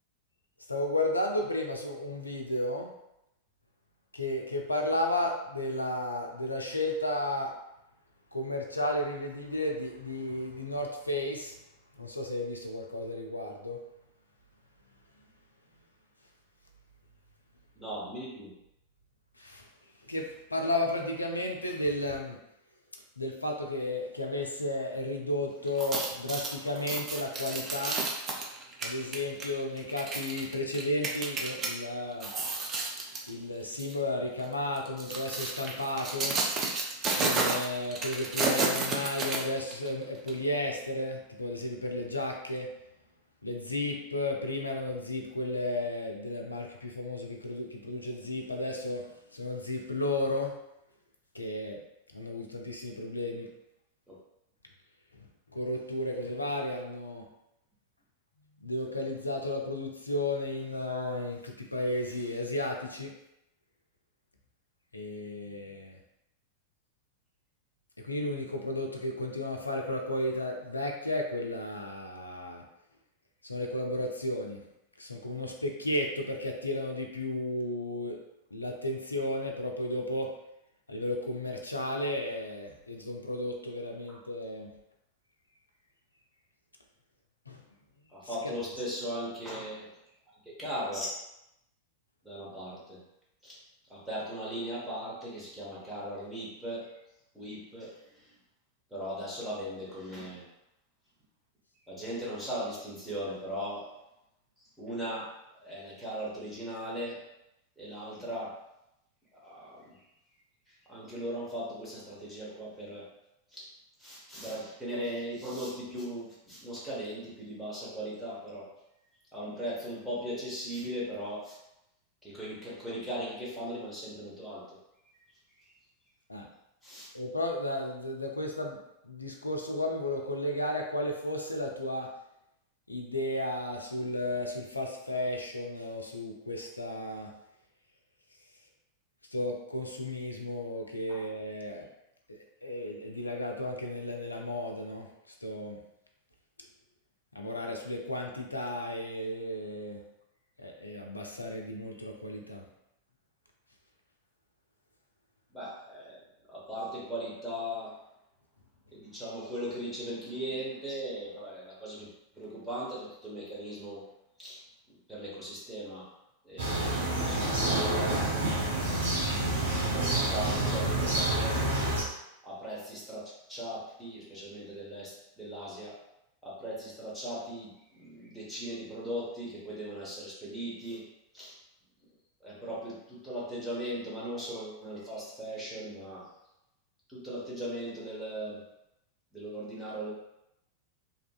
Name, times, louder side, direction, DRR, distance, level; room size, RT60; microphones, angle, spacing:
voice 1, 0.7-2.9 4.1-7.5 8.3-11.6 12.0-13.8 19.4-19.7 20.0-22.4 23.2-28.1 28.8-32.3 33.3-36.4 37.2-42.7 43.4-49.1 49.3-50.5 51.3-51.8 52.1-53.5 55.5-57.3 58.6-63.1 64.9-66.0 68.0-72.6 73.4-74.6 75.0-78.2 78.5-80.3 80.9-84.7 87.5-87.6 88.2-88.5 126.3-126.5 127.1-132.1 132.9-137.3 139.3-141.9 142.3-145.8 147.3-150.0 150.6-152.6, left 1 dB, 80° left, 2 dB, 0.4 m, -33 dB
voice 2, 17.8-18.5 54.1-54.2 84.1-84.2 88.1-89.9 90.4-91.1 92.2-93.0 93.4-93.6 93.9-96.9 97.3-97.9 98.9-100.5 101.9-103.9 104.8-107.2 107.8-108.6 109.4-110.0 110.9-113.0 113.5-113.7 114.0-118.7 119.3-121.6 122.2-124.6 126.8-127.1 141.1-141.2 155.5-156.2 156.5-157.9 158.9-162.1 162.3-164.0 164.4-164.6 165.1-166.1 166.4-171.9 172.4-175.9 176.4-181.0 181.3-181.6 182.4-186.3 187.1-188.6 189.3-190.1, equal, 5° right, -8 dB, 1.1 m, -38 dB
sound 1, 25.7-31.7 32.1-33.3 33.7-33.9 34.8-39.9 40.3-40.4, right 3 dB, 25° right, 0.4 m, -32 dB
Summer Backyard Ambience, 166.6-172.0, right 2 dB, 65° right, 0.8 m, -28 dB
2.7 x 2.5 x 2.3 m, 0.85 s
figure-of-eight pair, 90°, 0 cm